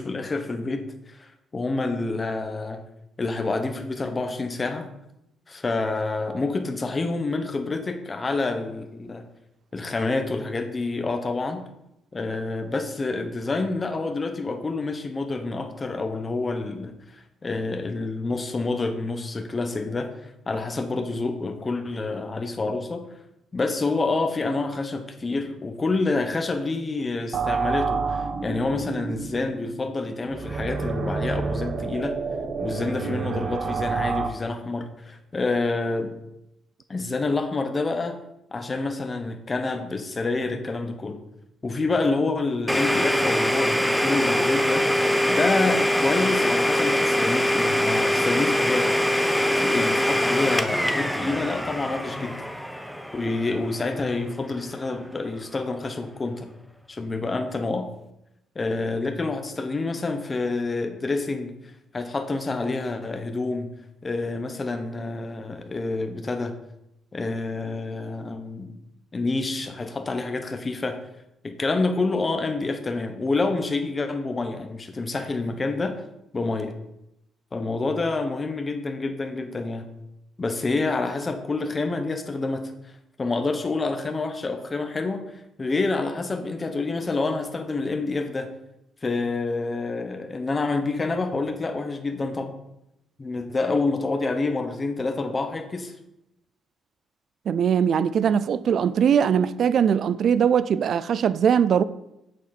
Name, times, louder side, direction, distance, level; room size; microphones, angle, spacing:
voice 1, 0.0-2.8 3.2-4.9 5.5-9.2 9.7-11.6 12.1-23.0 23.5-32.2 32.6-36.1 36.9-38.2 38.5-41.2 41.6-45.0 45.3-48.9 49.5-52.4 53.1-56.5 56.9-57.9 58.5-61.5 61.9-63.7 64.0-66.5 67.1-68.8 69.1-71.1 71.4-76.0 76.3-76.8 77.5-79.9 80.4-82.7 83.2-85.2 85.6-88.5 89.0-92.5 93.2-95.9, left 3 dB, 30° left, 1.2 m, -28 dB
sound 1, 27.3-34.3, right 5 dB, 45° right, 0.9 m, -29 dB
Domestic sounds home sounds, 42.7-54.3, equal, ahead, 0.6 m, -23 dB
voice 2, 97.5-101.8, right 8 dB, 60° right, 0.4 m, -21 dB
8.3 x 6.7 x 4.2 m
cardioid pair, 90°, 0 cm